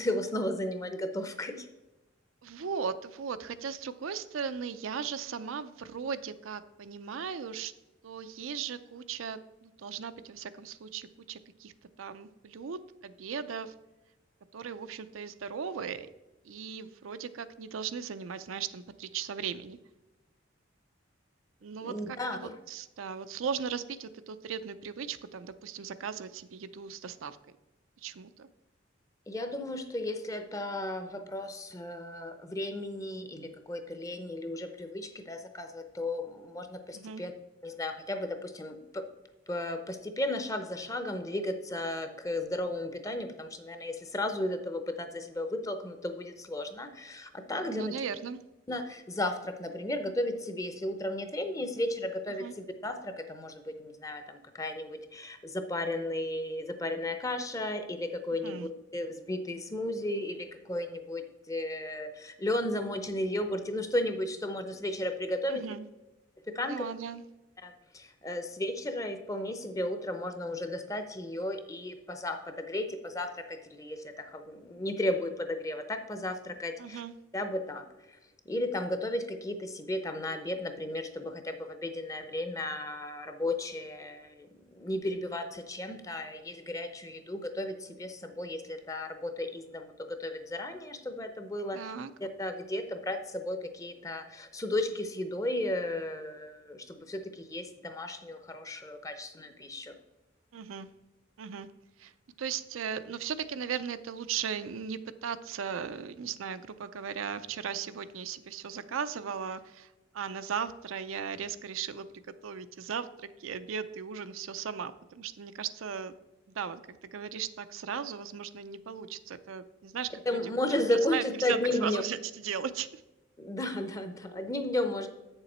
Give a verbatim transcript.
его снова занимать готовкой. Вот, вот. Хотя, с другой стороны, я же сама вроде как понимаю, что есть же куча, ну, должна быть, во всяком случае, куча каких-то там блюд, обедов, которые, в общем-то, и здоровые, и вроде как не должны занимать, знаешь, там по три часа времени. Ну вот как-то Да. вот, да, вот сложно разбить вот эту вот вредную привычку, там, допустим, заказывать себе еду с доставкой почему-то. Я думаю, что если это вопрос э, времени или какой-то лени, или уже привычки, да, заказывать, то можно Мгм. постепенно, не знаю, хотя бы, допустим, п- п- постепенно, шаг за шагом двигаться к здоровому питанию, потому что, наверное, если сразу из этого пытаться себя вытолкнуть, то будет сложно. А так, для Ну, начала наверное. на завтрак, например, готовить себе, если утром нет времени, с вечера готовить себе завтрак, это может быть, не знаю, там какая-нибудь запаренный, запаренная каша, или какой-нибудь э, взбитый смузи, или какой-нибудь э, лен, замоченный в йогурте, ну что-нибудь, что можно с вечера приготовить, Мгм. запеканка Поняла, да. э, с вечера, и вполне себе утром можно уже достать ее и позав- подогреть, и позавтракать, или если это хо- не требует подогрева, так позавтракать, Мгм. хотя бы так. Или там готовить какие-то себе там на обед, например, чтобы хотя бы в обеденное время рабочее не перебиваться чем-то, есть горячую еду, готовить себе с собой, если это работа из дому, то готовить заранее, чтобы это было. Так. Это где-то брать с собой какие-то судочки с едой, э, чтобы все-таки есть домашнюю, хорошую, качественную пищу. Мгм. Мгм. Ну, то есть, э, но все-таки, наверное, это лучше не пытаться, э, не знаю, грубо говоря, вчера, сегодня я себе все заказывала, а на завтра я резко решила приготовить и завтрак, и обед, и ужин, все сама. Потому что, мне кажется, да, вот как ты говоришь, так сразу, возможно, не получится. Это, не знаешь, как Это люди может говорят, не знаю, закончиться нельзя так одним сразу днем. взять это делать. Да, да, да. Одним днем может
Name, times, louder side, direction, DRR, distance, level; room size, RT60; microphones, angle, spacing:
voice 1, 0.0-1.7 21.8-22.6 29.3-37.3 37.6-39.0 39.5-48.0 48.7-65.7 66.5-66.9 67.6-77.0 77.3-78.2 78.5-91.9 92.4-99.9 120.3-122.0 123.4-125.1, left 1 dB, 15° left, 7 dB, 0.6 m, -34 dB
voice 2, 2.4-7.7 8.0-11.7 12.0-13.7 14.5-16.1 16.4-19.8 21.6-27.4 28.0-28.5 36.9-37.2 47.7-48.4 52.4-52.5 58.4-58.7 65.5-65.8 66.6-67.2 76.8-77.1 91.7-92.1 100.5-100.9 101.4-101.7 102.0-102.1 102.4-116.1 116.5-120.1 121.1-123.0, right 7 dB, 85° right, 11 dB, 0.5 m, -37 dB
8.1 x 6.8 x 4.3 m, 1.0 s
head